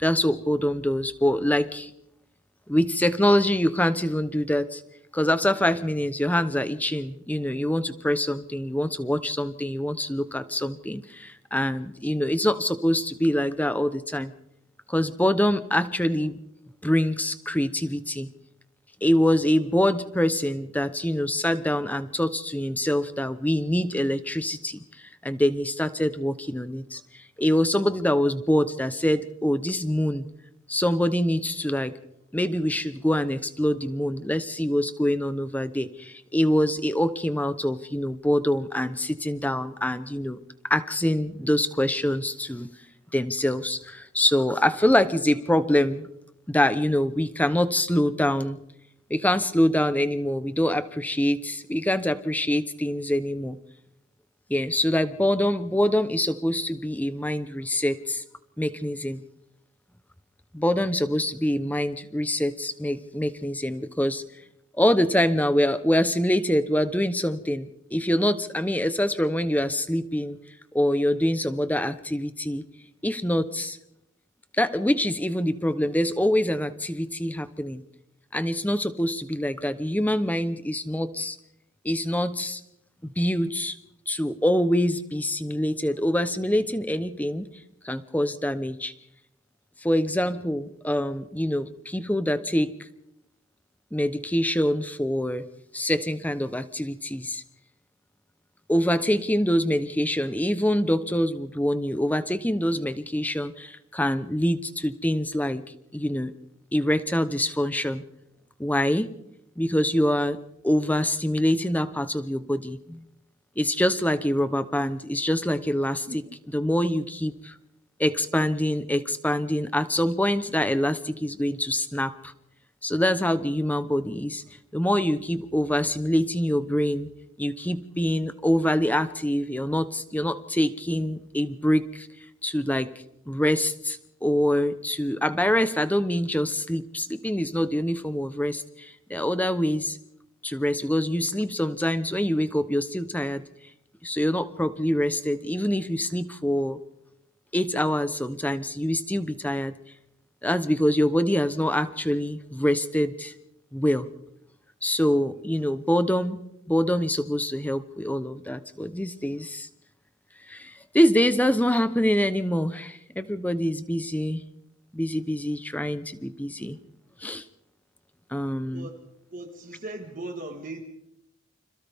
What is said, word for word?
That's what boredom does. But like with technology, you can't even do that because after five minutes, your hands are itching. You know, you want to press something, you want to watch something, you want to look at something. And, you know, it's not supposed to be like that all the time because boredom actually brings creativity. It was a bored person that, you know, sat down and thought to himself that we need electricity. And then he started working on it. It was somebody that was bored that said, oh, this moon, somebody needs to like, maybe we should go and explore the moon. Let's see what's going on over there. It was, it all came out of, you know, boredom and sitting down and, you know, asking those questions to themselves. So I feel like it's a problem that, you know, we cannot slow down. We can't slow down anymore. We don't appreciate, we can't appreciate things anymore. Yeah, so like boredom, boredom is supposed to be a mind reset mechanism. Boredom is supposed to be a mind reset me- mechanism because all the time now we're we're simulated, we're doing something. If you're not, I mean, it starts from when you are sleeping or you're doing some other activity. If not, that which is even the problem, there's always an activity happening, and it's not supposed to be like that. The human mind is not is not built to always be simulated. Over simulating anything can cause damage. For example, um, you know, people that take medication for certain kind of activities, overtaking those medication, even doctors would warn you, overtaking those medication can lead to things like, you know, erectile dysfunction. Why? Because you are overstimulating that part of your body. It's just like a rubber band, it's just like elastic. The more you keep expanding, expanding, at some point that elastic is going to snap. So that's how the human body is. The more you keep over stimulating your brain, you keep being overly active, you're not you're not taking a break to like rest or to, and by rest I don't mean just sleep. Sleeping is not the only form of rest. There are other ways to rest because you sleep sometimes when you wake up you're still tired. So you're not properly rested. Even if you sleep for eight hours sometimes, you will still be tired. That's because your body has not actually rested well. So, you know, boredom, boredom is supposed to help with all of that. But these days, these days that's not happening anymore. Everybody is busy, busy, busy, trying to be busy. Um But but you said boredom made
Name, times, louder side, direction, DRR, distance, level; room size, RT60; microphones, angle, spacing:
voice 1, 0.0-1.9 2.7-4.8 5.1-14.3 14.9-16.4 16.8-18.3 19.0-30.3 30.7-31.9 32.3-40.4 40.7-42.7 43.1-46.1 46.5-48.6 49.1-53.6 54.5-58.2 58.6-59.2 60.5-64.2 64.8-70.4 70.7-72.6 73.0-73.8 74.6-77.8 78.3-81.4 81.8-82.6 83.2-83.8 84.1-87.5 87.8-88.9 89.8-92.9 93.9-95.4 95.7-97.4 98.7-105.6 105.9-106.3 106.7-108.0 108.6-109.1 109.6-110.4 110.6-113.0 113.6-116.1 116.5-117.6 118.0-122.3 122.8-124.4 124.7-127.1 127.4-132.1 132.4-132.9 133.3-140.0 140.4-143.4 144.0-146.8 147.5-149.7 150.4-153.3 153.7-154.1 154.8-159.7 160.5-164.4 164.9-166.8 167.2-167.4 168.3-168.9, left 1 dB, 5° left, 12 dB, 0.8 m, -25 dB
voice 2, 169.3-170.8, right 2 dB, 40° right, 4 dB, 1.7 m, -38 dB
29.5 x 26.5 x 3.6 m, 0.82 s
head